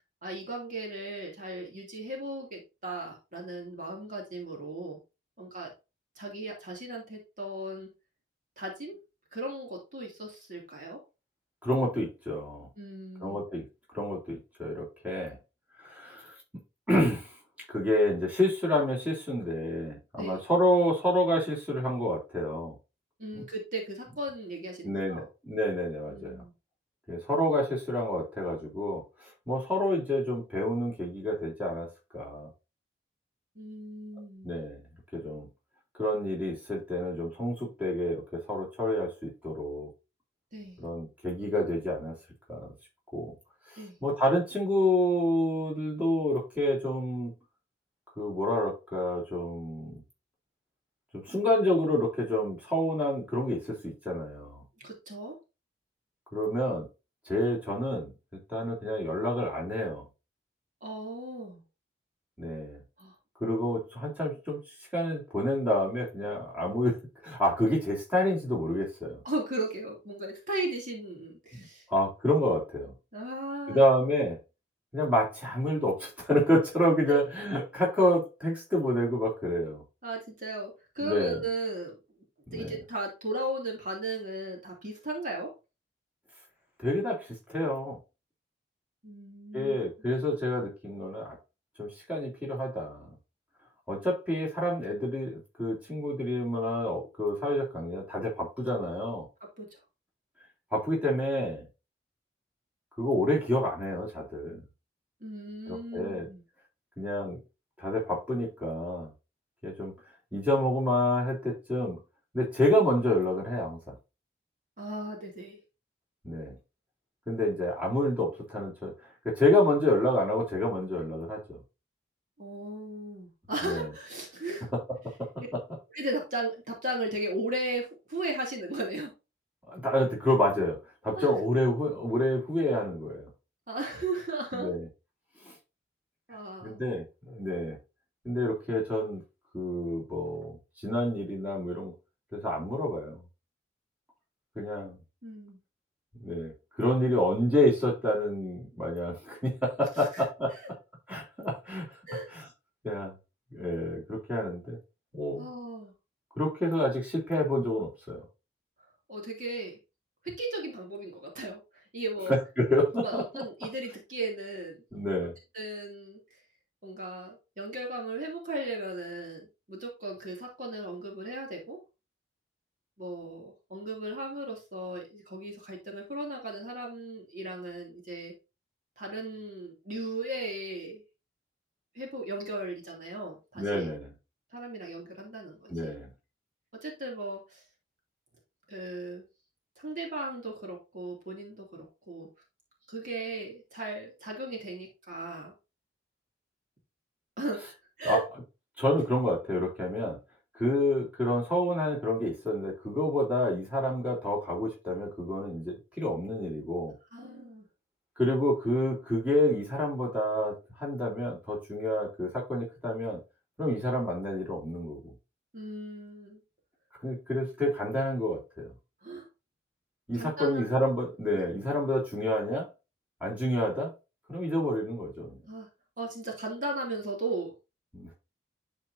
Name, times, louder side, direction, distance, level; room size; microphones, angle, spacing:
voice 1, 0.2-5.0 5.4-5.7 6.1-7.9 8.6-9.0 9.3-11.0 12.8-13.4 20.2-20.4 23.2-25.2 26.1-26.5 33.5-34.5 40.5-40.8 43.8-44.0 54.8-55.4 60.8-61.6 63.0-63.2 69.2-71.9 73.1-73.8 77.1-77.2 80.0-82.0 82.5-85.5 89.0-89.8 99.6-99.8 105.2-106.4 114.8-115.6 122.4-124.7 125.9-129.1 131.1-131.4 133.7-134.7 136.3-136.8 145.2-145.6 150.0-150.2 150.5-150.7 152.1-152.3 155.4-155.9 159.1-159.8 160.2-162.3 163.0-164.8 165.5-166.4 166.8-171.8 173.0-178.3 179.0-181.0 181.9-183.9 184.5-185.7 186.8-187.6 188.7-189.2 189.8-192.3 192.9-195.5 197.4-198.2 207.1-207.6 215.5-216.4 219.0-219.3 220.1-220.6 225.5-225.7 226.0-227.5, right 2 dB, 45° right, 2.7 m, -36 dB
voice 2, 11.6-12.7 13.2-13.7 13.9-15.4 15.8-16.3 16.9-17.3 17.7-22.8 23.3-23.4 24.8-26.4 27.1-29.0 29.5-31.9 32.1-32.5 34.4-34.8 35.1-35.5 36.0-39.9 40.8-42.1 42.5-42.7 43.1-43.3 43.7-47.3 48.2-50.0 51.1-54.6 56.3-56.9 57.3-58.1 58.5-60.1 62.4-62.8 63.4-64.6 64.9-69.2 71.5-71.6 71.9-72.9 73.7-74.4 74.9-79.8 81.0-81.4 82.5-82.8 86.8-88.0 89.5-91.4 91.8-93.1 93.9-99.3 100.7-101.7 103.0-104.6 105.7-106.3 107.0-107.4 107.8-109.1 109.6-109.9 110.3-112.0 112.3-113.9 116.2-116.6 117.3-118.9 119.2-121.6 123.6-123.8 124.7-125.6 129.7-130.8 131.0-133.3 134.5-134.8 135.4-135.5 136.6-137.8 138.2-139.2 139.5-141.9 142.3-143.2 144.6-145.0 146.2-146.5 146.8-150.5 151.1-151.9 152.3-152.4 152.8-153.1 153.5-154.8 155.1-155.5 156.4-158.2 162.3-163.4 164.9-165.3 183.6-184.1 185.7-186.1 198.0-198.2 198.8-200.2 200.5-206.9 208.2-213.2 213.6-215.1 217.0-218.7 220.1-222.7 223.2-223.9 224.3-225.4 227.9-228.1, left 1 dB, 10° right, 3.6 m, -28 dB
12.0 x 4.6 x 2.7 m
head